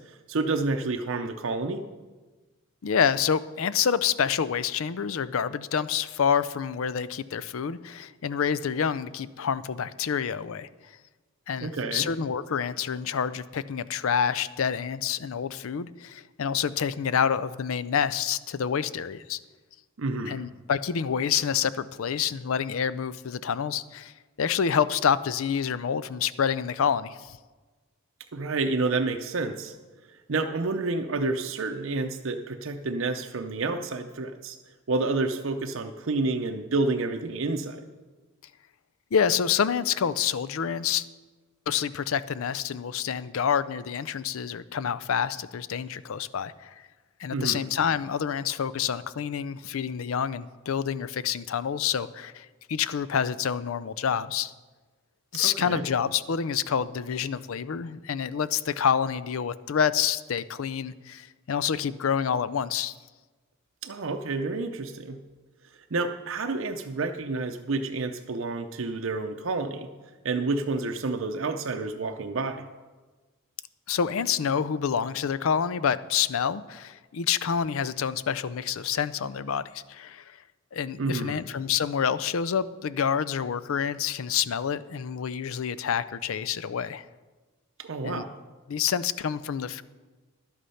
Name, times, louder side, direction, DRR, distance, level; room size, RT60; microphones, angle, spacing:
voice 1, 0.0-1.8 11.6-12.1 20.0-20.4 28.3-29.8 30.3-34.6 34.9-37.9 47.3-47.6 55.3-55.8 63.8-65.2 65.9-69.9 70.2-72.7 81.0-81.4 87.8-88.3, right 3 dB, 65° right, 5 dB, 0.6 m, -29 dB
voice 2, 2.8-10.7 11.5-19.4 20.3-24.1 24.4-27.4 39.1-41.0 41.7-46.9 47.2-54.5 55.3-62.9 73.9-80.4 80.7-87.0 88.0-88.2 88.7-89.8, left 7 dB, 70° left, 16 dB, 0.4 m, -28 dB
11.5 x 8.2 x 5.7 m, 1.3 s
head